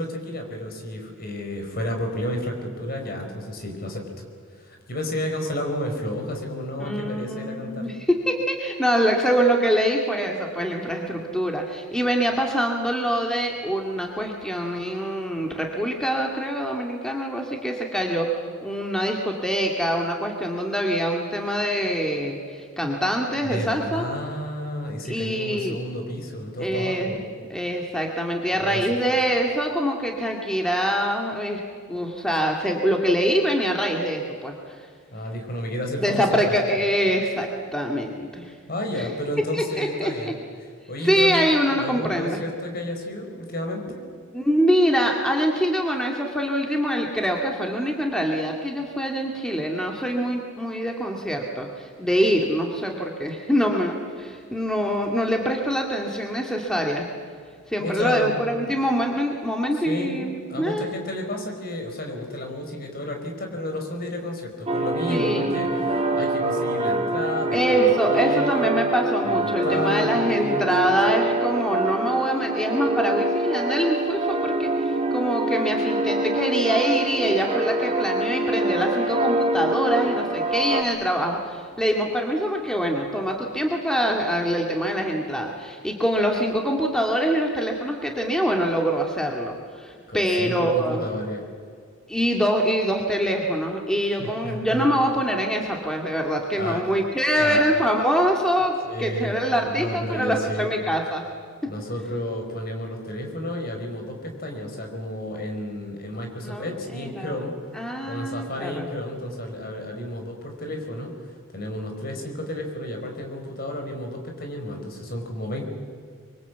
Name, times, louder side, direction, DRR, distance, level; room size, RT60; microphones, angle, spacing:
voice 1, 0.0-4.1 4.5-7.9 23.4-27.2 28.5-28.8 35.1-36.5 38.7-40.4 40.9-41.4 41.8-44.0 57.8-58.4 59.7-60.2 60.5-68.7 69.2-70.9 90.1-91.5 94.2-94.8 96.6-96.9 97.3-97.6 98.9-99.3 99.7-100.7 101.7-107.6 107.8-115.7, left 1 dB, 45° left, 3 dB, 4.8 m, -31 dB
voice 2, 6.8-24.1 25.0-25.8 26.6-27.2 27.5-31.6 31.9-34.6 36.0-38.5 39.0-39.1 39.5-40.3 41.0-42.4 44.3-57.1 57.7-60.9 65.1-66.1 67.5-91.0 92.1-101.2 101.6-101.7 106.4-106.6 107.0-107.3 107.7-108.9, equal, 5° left, 0 dB, 2.1 m, -24 dB
sound 1, 64.7-80.8, right 2 dB, 30° right, 1.9 m, -25 dB
25.0 x 24.0 x 8.2 m, 2.1 s
head